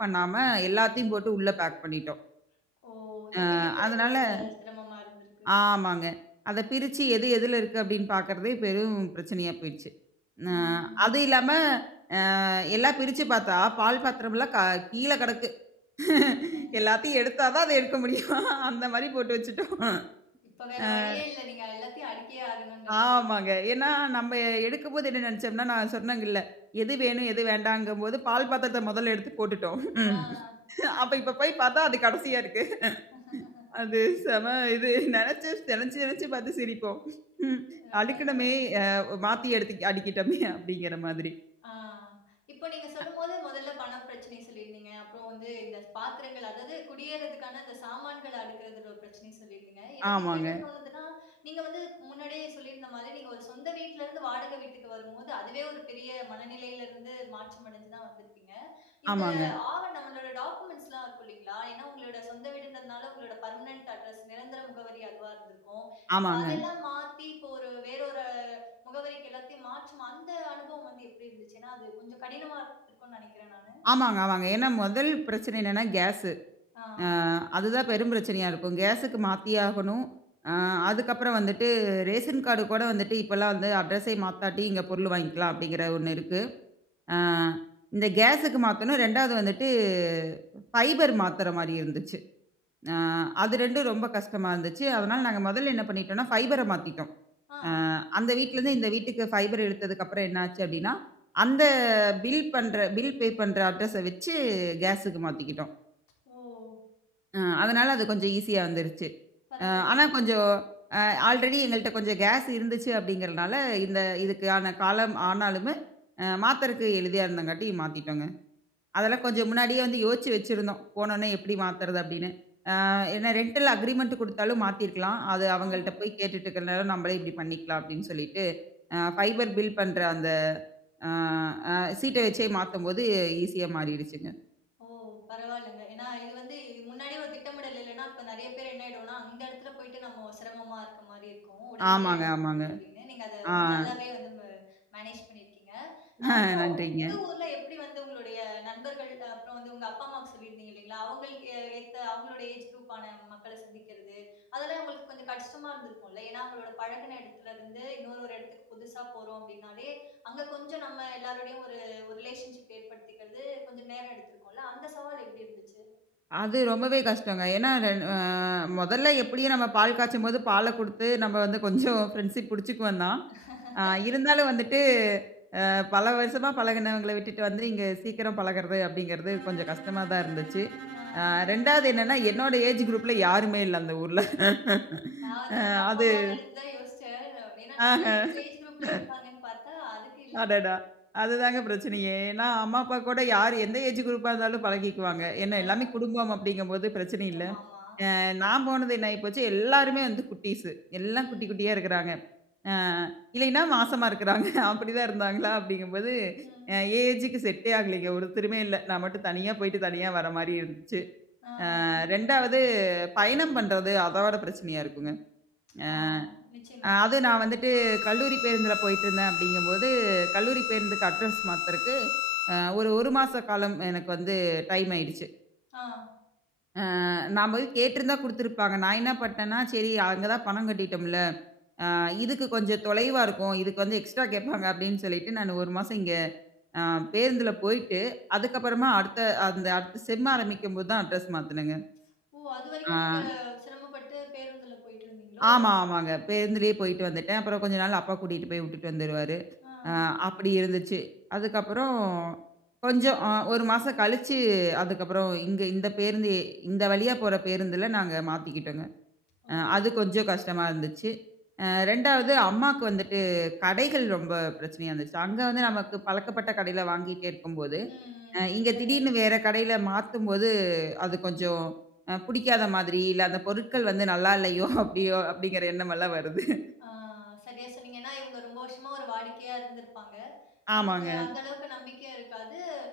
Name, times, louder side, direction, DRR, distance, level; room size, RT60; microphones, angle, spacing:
voice 1, 0.0-2.1 3.3-4.5 5.5-6.1 6.5-9.8 10.4-11.8 12.1-15.5 16.0-20.0 20.8-21.2 22.9-26.5 26.7-30.2 30.7-33.0 33.3-33.4 33.7-41.3 50.0-50.6 59.1-59.5 66.1-66.6 73.8-76.4 77.0-80.1 80.4-86.5 87.1-87.6 87.9-92.2 92.8-97.1 97.6-101.0 101.3-105.7 107.3-109.1 109.6-110.6 110.9-115.8 116.2-118.3 118.9-122.3 122.7-128.6 128.9-130.6 131.0-134.3 141.8-142.8 143.4-143.9 146.2-147.2 166.3-173.2 173.8-175.2 175.5-180.7 181.1-186.4 187.8-188.4 188.8-189.1 190.3-190.8 191.1-197.6 198.0-202.2 202.6-211.1 211.6-215.2 215.8-216.3 216.8-222.1 222.5-225.3 226.8-231.4 231.8-236.3 236.7-241.8 242.8-243.3 245.4-249.4 249.8-252.4 252.8-258.9 259.5-261.2 261.6-267.9 268.3-271.7 272.1-276.6 280.7-281.3, right 1 dB, 10° right, 13 dB, 0.4 m, -27 dB
voice 2, 2.8-5.5 10.5-11.1 16.5-16.8 20.6-23.3 30.0-30.6 33.1-33.7 37.8-38.8 41.6-42.2 42.5-68.6 68.8-72.7 73.0-73.9 76.7-77.2 95.1-95.5 97.5-97.8 106.3-106.8 109.5-110.5 125.6-125.9 134.8-142.3 142.6-158.4 158.7-165.9 173.3-174.2 180.9-181.4 185.2-190.5 192.6-192.9 195.5-196.0 197.3-198.1 201.1-201.6 206.4-206.8 211.4-212.0 215.9-217.0 225.7-226.1 242.3-245.7 249.6-250.0 259.4-259.9 267.9-268.4 268.7-269.0 276.8-280.3 280.7-282.9, left 5 dB, 55° left, -1 dB, 3.8 m, -41 dB
Bowed string instrument, 179.3-183.5, right 7 dB, 45° right, 1.6 m, -42 dB
Bowed string instrument 2, 217.7-222.6, left 20 dB, 75° left, 0.5 m, -30 dB
11.5 x 5.2 x 7.1 m, 0.81 s
cardioid pair, 110°, 34 cm